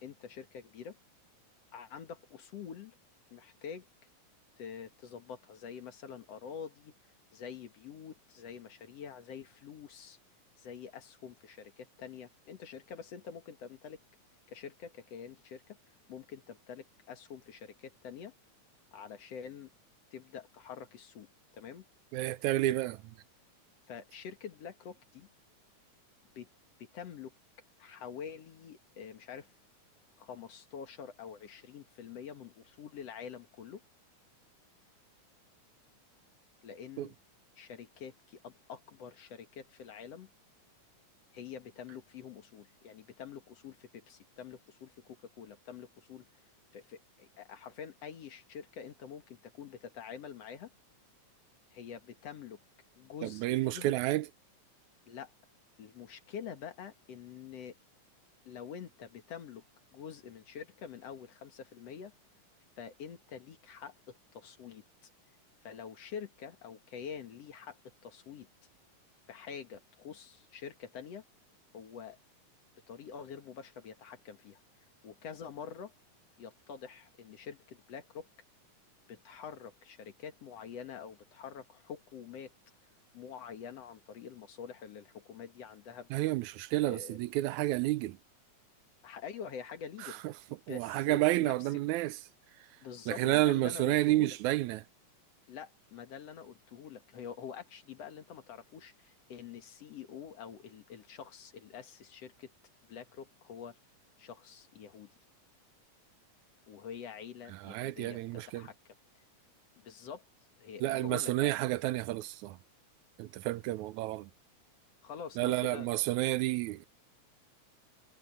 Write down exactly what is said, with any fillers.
انت شركة كبيرة عندك اصول محتاج ت- تظبطها، زي مثلا اراضي، زي بيوت، زي مشاريع، زي فلوس، زي اسهم في شركات تانية. انت شركة بس انت ممكن تمتلك كشركة ككيان شركة، ممكن تمتلك اسهم في شركات تانية علشان تبدأ تحرك السوق. تمام. إيه بتعمل ايه بقى؟ فشركة بلاك روك دي بت- بتملك حوالي آه، مش عارف خمستاشر او عشرين في المية من اصول العالم كله، لان شركات كي- أب- اكبر شركات في العالم هي بتملك فيهم اصول. يعني بتملك اصول في بيبسي، بتملك اصول في كوكا كولا، بتملك اصول في, في حرفيا اي شركة انت ممكن تكون بتتعامل معاها هي بتملك طب ما جزء ايه فيها. المشكلة عادي؟ لا، المشكلة بقى ان لو انت بتملك جزء من شركة من اول خمسة في المية، فانت ليك حق التصويت. فلو شركة او كيان ليه حق التصويت في حاجة تخص شركة تانية، هو بطريقة غير مباشرة بيتحكم فيها. وكذا مرة يتضح ان شركة بلاك روك بتحرك شركات معينة او بتحرك حكومات معينة عن طريق المصالح اللي الحكومات دي عندها. ايوه مش مشكلة، بس ب... دي كده حاجة ليجل ايوه هي حاجة ليجل. بس وحاجة باينة قدام بس الناس. لكن بالظبط، انا وده اللي انا الماسونية دي قلته مش لك. باينة. لا، ما ده اللي انا قلته لك. هي هو اكشلي بقى اللي انت ما تعرفوش ان السي اي او او ال- الشخص اللي اسس شركة بلاك روك هو شخص يهودي، وهي عيلة عادي يهودية يعني، ايه المشكلة؟ بتتحكم. بالظبط. هي لا، ما بقول لك الماسونية حاجة اصلا. تانية خالص، صح؟ انت فاهم كده الموضوع غلط. خلاص لا لو لا لا، كده. الماسونية دي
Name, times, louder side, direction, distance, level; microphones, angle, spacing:
voice 1, 0.0-1.0 1.7-2.9 3.3-3.8 4.6-6.9 7.3-10.2 10.6-14.0 14.5-15.8 16.1-18.3 18.9-19.7 20.1-21.3 21.6-21.9 23.9-25.3 26.4-26.5 26.8-27.3 27.8-29.5 30.2-33.8 36.6-37.1 37.6-40.3 41.3-46.3 46.7-50.7 51.7-52.6 53.0-53.9 55.1-55.3 55.8-57.8 58.5-59.6 59.9-62.1 62.8-64.8 65.6-67.8 68.0-68.5 69.3-71.2 71.7-72.2 72.9-74.6 75.0-75.9 76.4-78.3 79.1-82.5 83.1-86.1 86.8-87.2 89.0-90.2 90.7-91.7 92.8-94.4 95.5-102.5 102.9-103.8 104.2-105.1 106.7-108.8 109.8-110.2 110.6-111.5 115.0-115.9, left 7 dB, 60° left, 2.5 m, -46 dB
voice 2, 22.1-23.0 37.0-37.1 53.2-54.3 86.1-88.2 90.0-90.2 90.7-92.1 93.1-94.8 107.5-108.7 110.8-112.6 113.2-114.3 115.4-116.8, right 16 dB, 80° right, 2.0 m, -30 dB
omnidirectional pair, 3.4 m